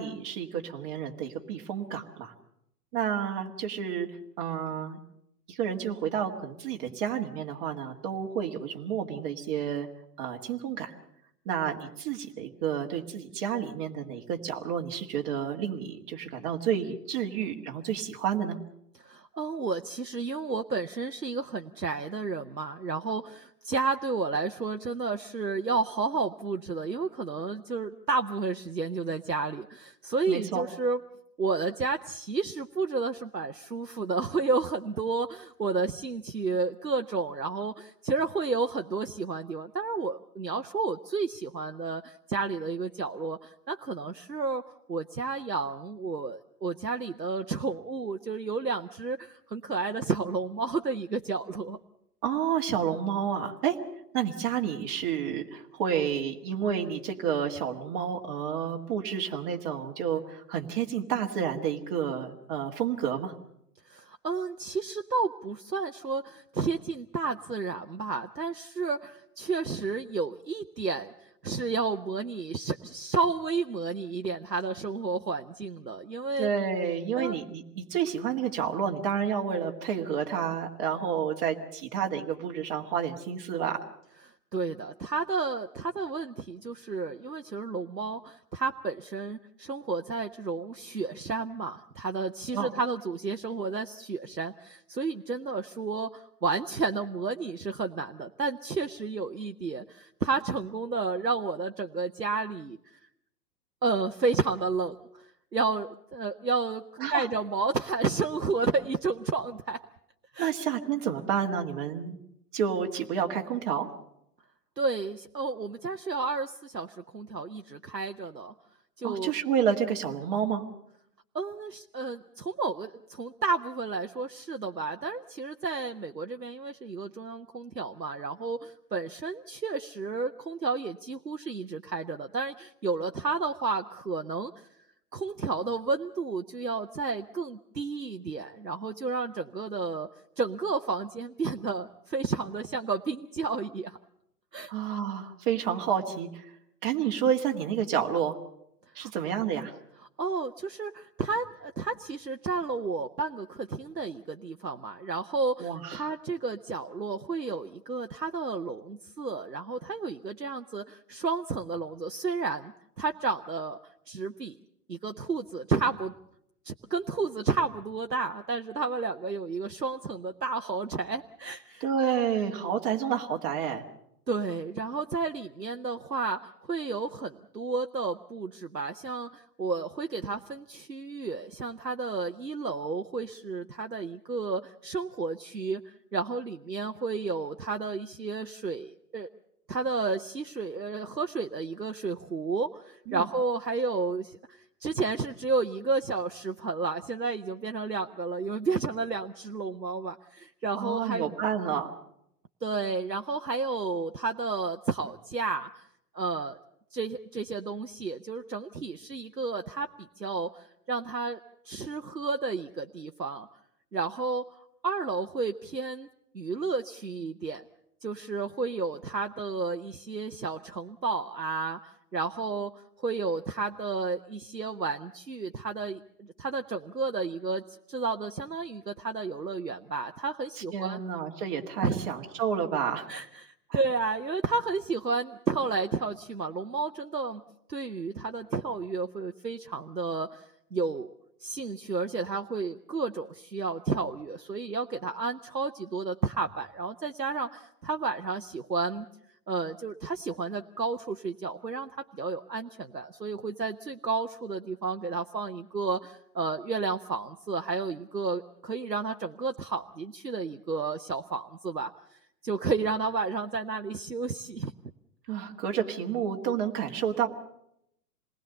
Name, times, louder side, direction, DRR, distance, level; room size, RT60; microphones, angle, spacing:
voice 1, 0.0-2.3 2.9-4.1 4.4-5.0 5.5-9.9 10.2-10.9 11.5-18.6 30.3-30.6 52.2-53.8 54.1-63.3 76.4-83.8 92.5-92.7 107.0-107.3 110.4-112.2 112.5-113.9 119.0-120.7 144.7-146.5 146.8-148.3 149.0-149.7 155.6-156.1 171.8-173.8 193.1-193.3 200.8-201.9 230.7-233.2 233.7-233.8 265.3-267.3, right 8 dB, 30° right, 2 dB, 1.7 m, -30 dB
voice 2, 19.0-31.0 31.4-44.6 44.9-51.8 63.9-76.5 77.1-77.4 84.5-102.8 103.8-105.0 105.5-109.8 110.3-110.5 114.8-118.5 119.0-119.3 121.3-134.7 135.1-140.1 140.4-144.0 144.5-144.7 149.0-149.1 150.2-163.8 164.1-164.6 164.9-166.2 166.6-171.9 174.3-189.3 189.7-201.3 202.6-205.9 206.1-206.6 206.9-211.4 211.6-213.5 213.9-214.5 214.8-216.1 216.3-217.6 218.0-231.0 231.8-232.1 233.1-237.4 237.7-241.1 241.4-249.1 249.5-261.9 262.4-264.7, right 4 dB, 90° right, 7 dB, 0.8 m, -31 dB
27.5 x 19.5 x 6.7 m, 0.78 s
figure-of-eight pair, 110°, 48 cm